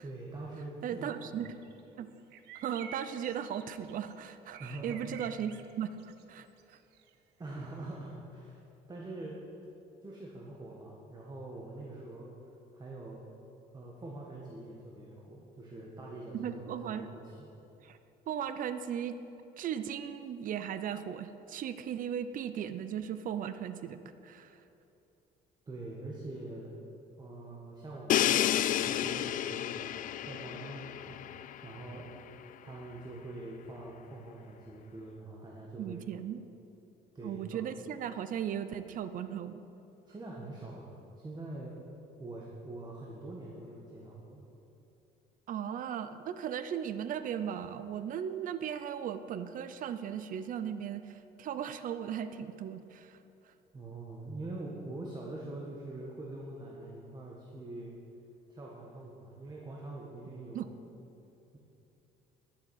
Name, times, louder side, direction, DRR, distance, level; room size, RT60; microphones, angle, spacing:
voice 1, 0.0-1.6 4.6-5.1 7.4-8.6 8.9-9.4 10.0-13.2 13.7-17.5 25.7-26.7 27.2-32.1 32.6-36.0 37.1-37.6 40.1-41.8 42.2-44.5 53.7-57.9 58.5-60.8, right 2 dB, 25° right, -3 dB, 1.7 m, -44 dB
voice 2, 0.8-1.5 2.0-2.1 2.6-5.5 5.8-5.9 6.3-6.5 16.3-17.1 17.8-18.0 18.3-19.2 19.6-24.6 35.8-36.4 37.2-39.6 45.5-53.2 60.5-60.7, right 9 dB, 55° right, 11 dB, 0.6 m, -37 dB
sound 1, 1.6-1.8 2.1-4.1 4.5-5.7 6.0-6.2 6.6-7.1, right 9 dB, 90° right, 0.7 m, -50 dB
Crash cymbal, 28.1-31.9, left 11 dB, 50° left, 0.4 m, -31 dB
11.5 x 7.1 x 8.0 m, 2.8 s
cardioid pair, 110°, 17 cm